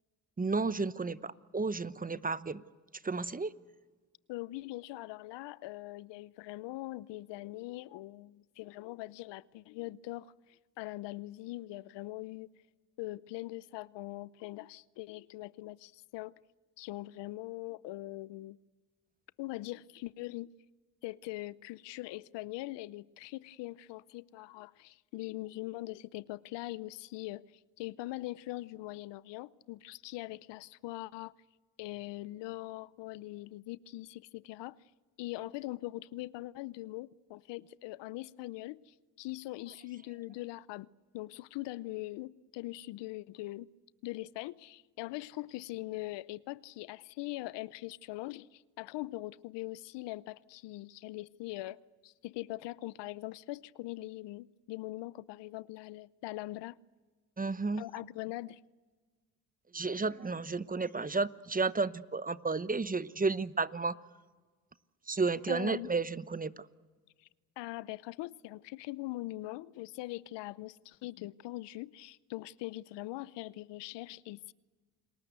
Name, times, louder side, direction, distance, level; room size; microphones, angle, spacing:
voice 1, 0.4-2.6 3.0-3.5 57.4-57.8 59.7-63.9 65.1-66.5, right 4 dB, 20° right, 0.9 m, -32 dB
voice 2, 4.3-12.5 13.0-16.3 16.8-18.6 19.4-20.5 21.0-27.4 27.8-31.3 31.8-34.8 35.2-40.9 41.1-43.7 44.0-51.8 52.0-56.8 57.8-58.6 65.5-65.9 67.2-67.3 67.6-74.5, left 18 dB, 80° left, 0.7 m, -42 dB
29.5 x 19.5 x 8.1 m
supercardioid pair, 70°, 41 cm